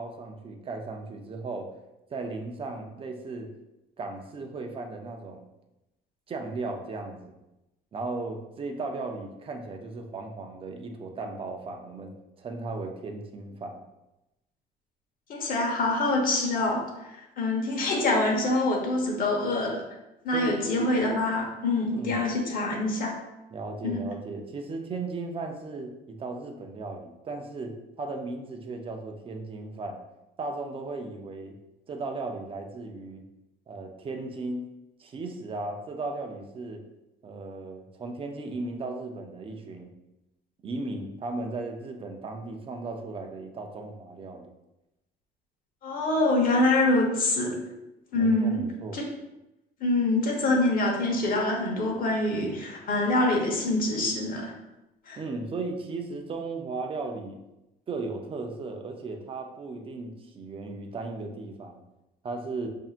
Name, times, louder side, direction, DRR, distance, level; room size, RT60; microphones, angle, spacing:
voice 1, 0.0-1.8 2.1-3.5 4.0-5.4 6.3-7.4 7.9-13.8 20.3-20.6 21.9-22.2 23.5-30.0 30.4-31.5 31.9-33.2 33.7-34.7 35.0-36.8 37.2-39.9 40.6-44.5 48.1-49.0 55.2-57.4 57.9-61.8 62.2-62.7, right 3 dB, 30° right, 3 dB, 0.6 m, -36 dB
voice 2, 15.3-19.8 20.2-23.2 23.8-24.0 45.8-47.6 48.1-48.6 48.9-49.1 49.8-54.5 55.1-55.2, left 2 dB, 50° left, 0 dB, 1.1 m, -25 dB
5.5 x 2.7 x 2.4 m, 0.93 s
cardioid pair, 120°, 18 cm